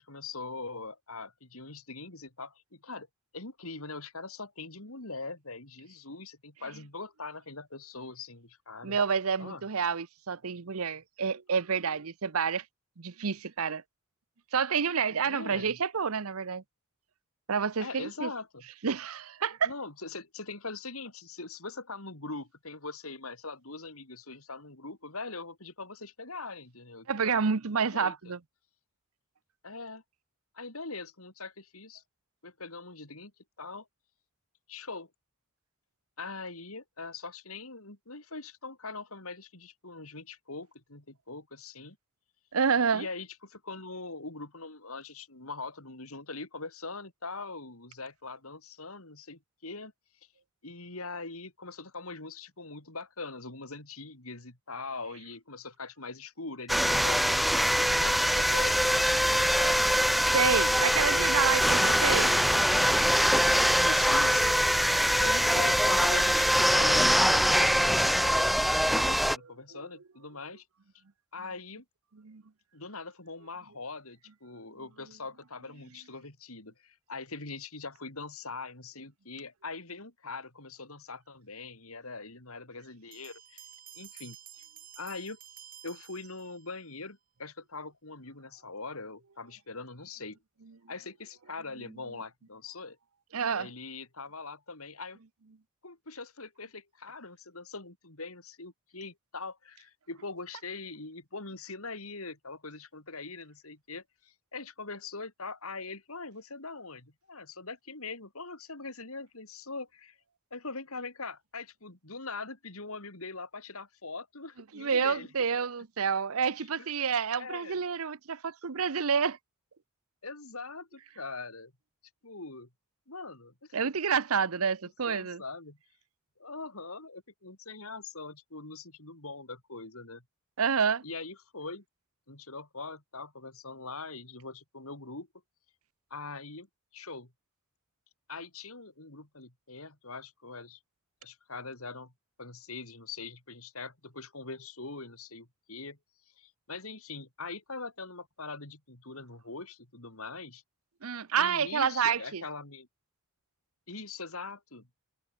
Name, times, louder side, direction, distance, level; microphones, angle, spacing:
voice 1, 0.0-3.1 3.3-9.0 9.4-9.6 15.1-15.8 17.8-18.6 19.6-27.4 27.9-28.3 29.6-30.0 30.5-32.0 32.4-33.3 33.6-33.9 34.7-35.1 36.2-42.0 42.9-49.9 50.6-59.9 60.7-61.2 61.8-62.4 63.8-64.5 65.2-70.6 71.3-71.8 72.7-83.6 83.9-84.6 85.0-85.4 85.8-90.4 90.9-93.0 93.5-95.2 95.8-110.2 110.5-115.3 116.8-116.9 117.4-117.8 120.2-121.7 122.2-122.7 123.1-123.8 125.1-125.8 126.4-130.2 131.0-131.8 132.3-135.3 136.1-136.7 136.9-137.3 138.3-140.8 141.2-142.1 142.4-146.0 146.4-150.6 151.4-152.9 153.9-154.9, left 3 dB, 75° left, 4.5 m, -42 dB
voice 2, 8.8-12.6 13.0-13.8 14.5-16.6 17.5-18.3 18.8-19.7 27.1-28.4 42.5-43.1 60.3-62.3 72.2-72.4 93.3-93.7 114.7-119.4 123.7-125.4 130.6-131.0 151.0-152.4, right 6 dB, 75° right, 0.8 m, -28 dB
sound 1, 56.7-69.4, equal, ahead, 0.3 m, -23 dB
Bell, 83.1-86.9, right 11 dB, 40° right, 3.0 m, -51 dB
head